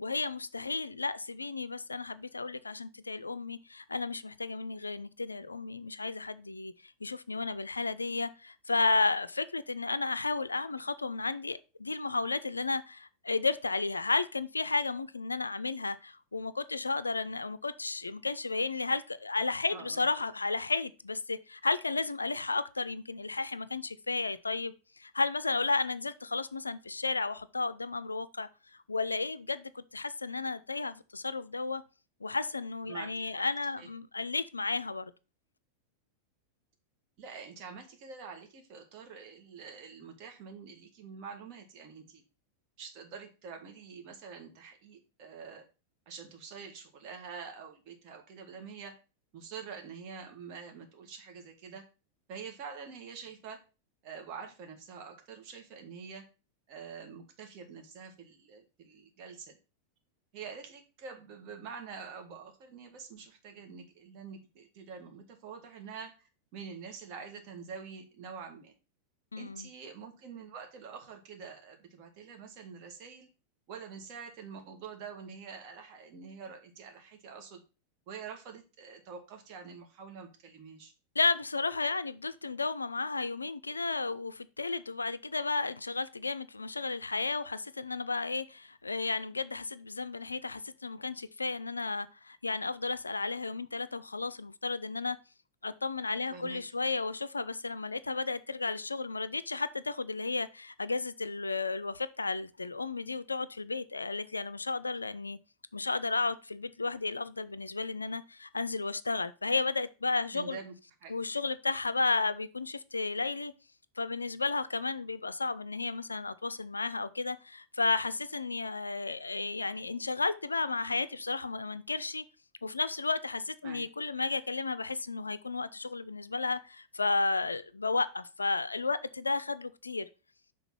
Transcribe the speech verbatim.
وهي مستحيل، لأ سيبيني بس أنا حبيت أقول لِك عشان تدعي لأمي، أنا مش محتاجة منِّك غير إنِّك تدعي لأمي، مش عايزة حد ي يشوفني وأنا بالحالة ديّة. ففكرة إن أنا أحاول أعمل خطوة من عندي، دي المحاولات اللي أنا قدرت عليها. هل كان في حاجة ممكن إن أنا أعملها وما كنتش هاقدر إن وما كنتش ما كانش باين لي، هل ك آه، ألَحّيت آه. بصراحة، ألَحّيت، بس هل كان لازم ألِح أكتر؟ يمكن إلحاحي ما كانش كفاية طيب؟ هل مثلًا أقول لها أنا نزلت خلاص مثلًا في الشارع وأحطها قدّام أمر واقع، والّا إيه؟ بجد كنت حاسة إن أنا تايهة في التصرُّف دوّة، وحاسة إنه معاكِ يعني حق أنا صحيح. م قلّيت معاها برضه. لأ، أنتِ عملتِ كده اللي عليكِ في إطار ال المتاح من ليكِ من معلومات، يعني أنتِ مش هتقدري تعملي مثلًا تحقيق آآ، عشان توصلي لشغلها أو لبيتها أو كده، ما دام هي مُصرة إن هي ما ما تقولش حاجة زي كده، فهي فعلًا هي شايفة آآ، وعارفة نفسها أكتر وشايفة إن هي آآ، مُكتفية بنفسها في ال في الجلسة دي. هي قالت لِك ب بمعنى أو بآخر إن هي بس مش محتاجة إنِّك إلا إنِّك ت تدعي لمامتها، فواضح إنها من الناس اللي عايزة تنزوي نوعًا ما. أنتِ إمم. ممكن من وقت لآخر كده بتبعتي لها مثلًا رسايل، والّا من ساعة الموضوع ده وإن هي ألح إن هي ر أنتِ ألحيتِ أقصد وهي رفضت، آآ توقفتِ عن المحاولة وما بتكلميهاش؟ لأ بصراحة يعني فضلت مداومة معاها يومين كده، وفي التالت وبعد كده بقى انشغلت جامد في مشاغل الحياة، وحسيت إن أنا بقى إيه، آآ يعني بجد حسيت بالذنب ناحيتها، حسيت إنه ما كانش كفاية إن أنا يعني أفضل أسأل عليها يومين تلاتة وخلاص، المفترض إن أنا أطمن عليها كل فاهماكِ. شوية وأشوفها. بس لمّا لقيتها بدأت ترجع للشغل ما رضيتش حتى تاخد اللي هي أجازة ال الوفاة بتاعة الأم دي وتقعد في البيت، قالت لي: "أنا مش هاقدر لإني مش هاقدر أقعد في البيت لوحدي، الأفضل بالنسبة لي إن أنا أنزل وأشتغل." فهي بدأت بقى شغل، تندمي في حاجة. والشغل بتاعها بقى بيكون shift ليلي، فبالنسبة لها كمان بيبقى صعب إن هي مثلًا أتواصل معاها أو كده. فحسيت إني آآ يعني انشغلت بقى مع حياتي بصراحة، ما ما انكرش، وفي نفس الوقت حسيت معاكِ. إني كل ما آجي أكلمها باحس إنه هيكون وقت شغل بالنسبة لها، فباوقّف، فالوقت ده خَد له كتير.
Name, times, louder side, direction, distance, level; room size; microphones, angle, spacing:
voice 1, 0.0-28.5 28.9-31.8 32.2-35.1 69.3-69.7 81.2-95.2 95.6-105.4 105.7-110.6 111.1-113.5 114.0-122.2 122.6-130.1, left 3 dB, 80° left, 0.3 m, -33 dB
voice 2, 19.7-20.0 32.9-33.4 33.8-33.9 37.2-42.2 42.8-45.6 46.0-49.0 49.3-51.8 52.3-53.6 54.0-56.2 56.7-59.6 60.3-68.7 69.4-73.3 73.7-77.6 78.1-80.9 96.3-96.6 110.3-110.7 111.0-111.1 123.6-123.8, right 6 dB, 40° right, 1.5 m, -46 dB
5.9 x 3.7 x 5.7 m
figure-of-eight pair, 90°, 0 cm